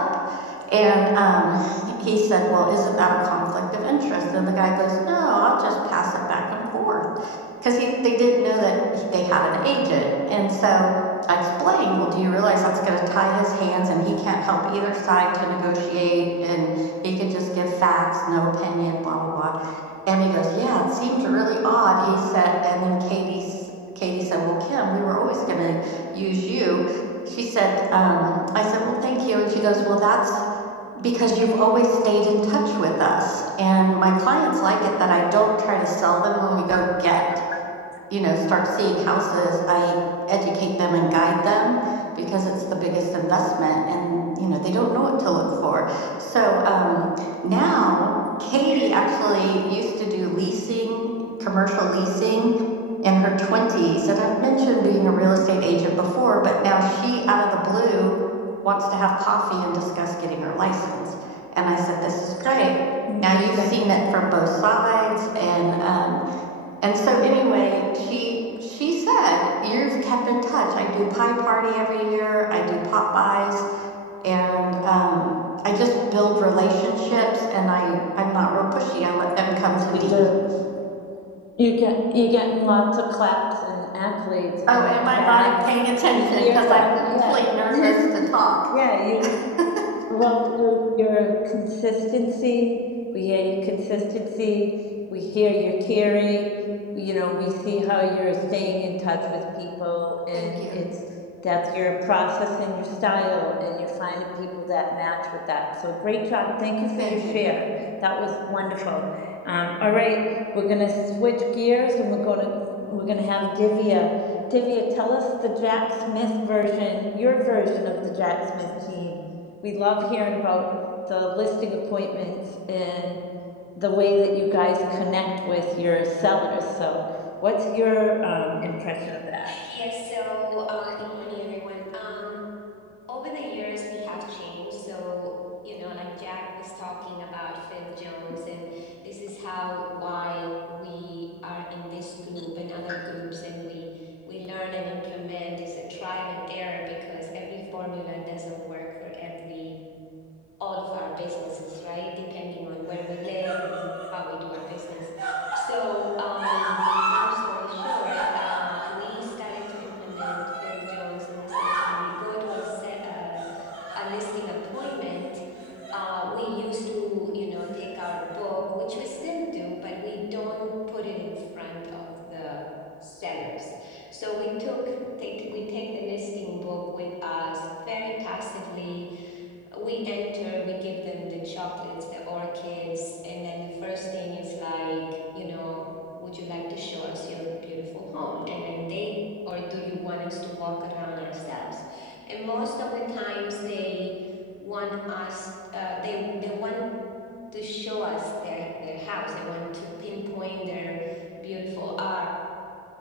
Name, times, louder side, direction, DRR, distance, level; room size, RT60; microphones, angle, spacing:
voice 1, 0.0-7.4 7.6-10.9 11.3-19.8 20.1-23.6 24.0-27.0 27.3-30.4 30.9-37.3 38.1-40.0 40.3-48.1 48.4-51.1 51.4-52.5 53.0-58.2 58.6-62.8 63.2-66.4 66.8-73.9 74.2-75.3 75.6-80.2 84.7-88.6 89.2-89.4 89.8-89.9 100.3-100.8 107.0-107.3, right 3 dB, 50° right, 1 dB, 0.5 m, -21 dB
voice 2, 63.1-63.8 79.9-80.4 81.6-85.5 86.1-87.4 87.7-88.1 88.7-89.4 90.1-92.8 93.1-94.8 95.1-96.5 96.9-100.8 101.4-107.7 108.0-112.5 112.9-114.1 114.5-119.2 119.6-120.7 121.1-122.4 122.7-123.2 123.8-127.0 127.4-129.5 142.9-143.0, left 3 dB, 35° left, 3 dB, 0.4 m, -23 dB
voice 3, 129.4-132.4 133.1-135.3 135.6-149.8 150.6-172.6 173.0-185.8 186.2-189.2 189.5-196.8 197.5-202.3, left 1 dB, 90° left, -2 dB, 0.7 m, -33 dB
sound 1, 151.4-152.0 152.9-154.2 154.5-157.3 157.6-161.0 161.3-162.0 162.4-162.7 163.3-164.4 164.7-164.9 165.6-166.1 166.4-166.6 167.7-168.4 169.3-169.4, right 1 dB, 90° right, 0.7 m, -30 dB
4.1 x 2.3 x 2.9 m, 2.6 s
cardioid pair, 90°, 30 cm